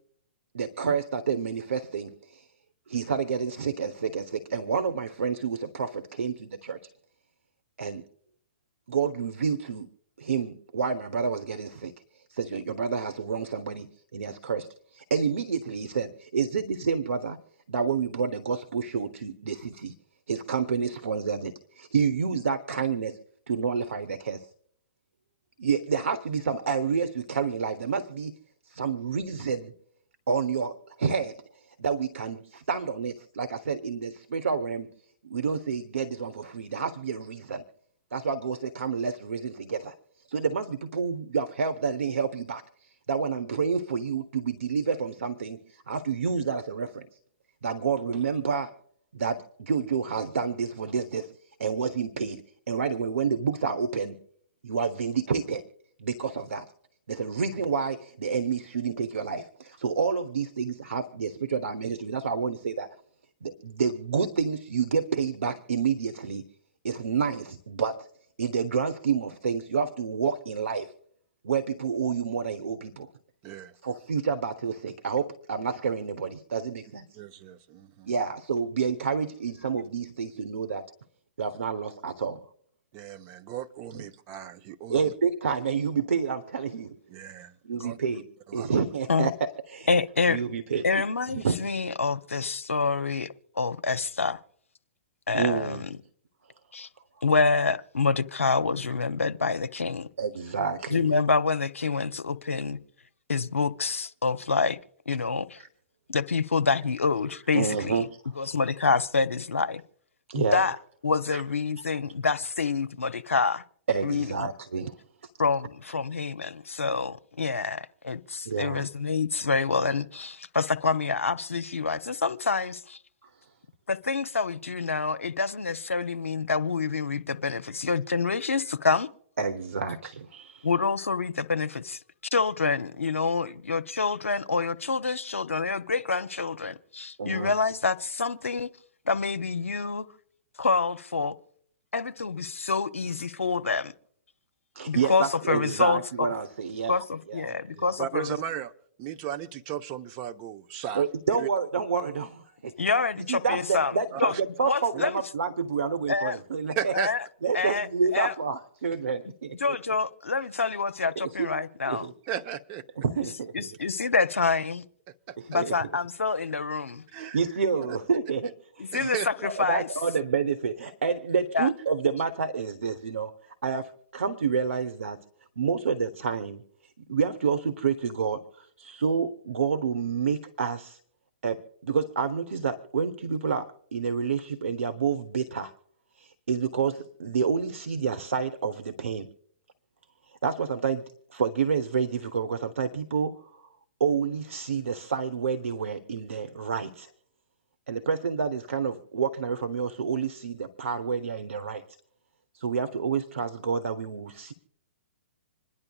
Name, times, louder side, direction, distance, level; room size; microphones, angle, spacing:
voice 1, 0.5-2.4 2.9-6.8 7.8-8.0 8.9-9.9 10.2-11.9 12.3-13.9 14.1-17.4 17.7-19.9 20.3-23.2 23.5-24.4 25.6-28.3 28.7-29.7 30.3-31.3 31.8-34.9 35.2-37.6 38.1-39.9 40.3-42.6 43.1-47.1 47.6-48.7 49.1-51.3 51.6-52.4 52.7-54.2 54.6-55.6 56.0-56.6 57.1-62.9 63.4-66.4 66.8-68.1 68.4-70.9 71.4-73.1 73.8-77.0 78.1-80.8 81.4-82.4 83.9-84.0 84.9-87.0 87.6-88.2 88.5-89.9 90.3-91.0 91.3-91.6 95.3-95.9 100.2-101.1 107.5-108.1 108.4-108.5 110.3-110.6 111.3-111.4 113.9-115.0 118.5-118.9 129.4-130.7 137.2-137.5 144.7-147.0 147.3-147.8 150.9-152.7 153.2-156.9 157.4-159.8 161.2-161.5 161.9-162.1 163.0-163.7 165.4-165.9 167.2-169.1 169.4-173.3 173.6-175.2 175.6-176.6 177.1-181.0 181.4-185.7 186.2-189.3 190.4-191.0 191.3-193.3 194.0-197.1 197.9-201.8 202.5-204.5, right 6 dB, 75° right, 1.0 m, -29 dB
voice 2, 73.4-73.7 77.1-78.1 82.9-85.1 87.1-88.0 88.5-88.8 148.0-148.7 149.0-151.1 151.4-151.5 154.1-154.4 154.9-155.0 156.7-157.1 162.3-162.8 165.3-165.4 167.1-167.4 167.8-168.0 168.9-169.3, right 10 dB, 35° right, 0.8 m, -35 dB
voice 3, 89.9-90.4 90.8-94.4 95.3-95.9 96.7-96.9 97.2-100.1 100.9-102.8 103.3-104.8 105.1-105.6 106.1-108.1 108.4-109.8 110.3-110.8 111.0-113.6 114.0-114.5 115.4-123.0 123.9-129.1 130.6-132.0 132.3-138.7 139.1-140.1 140.6-141.4 141.9-143.9 144.9-146.3 146.9-148.4 152.8-154.3 154.7-155.2 156.1-156.4 156.9-157.2 157.5-157.9 158.1-158.3 159.6-162.1 163.5-164.8 165.5-167.0 168.8-169.9 171.5-171.7, left 4 dB, 90° left, 0.6 m, -27 dB
26.5 x 11.0 x 2.3 m
hypercardioid pair, 125°, 7 cm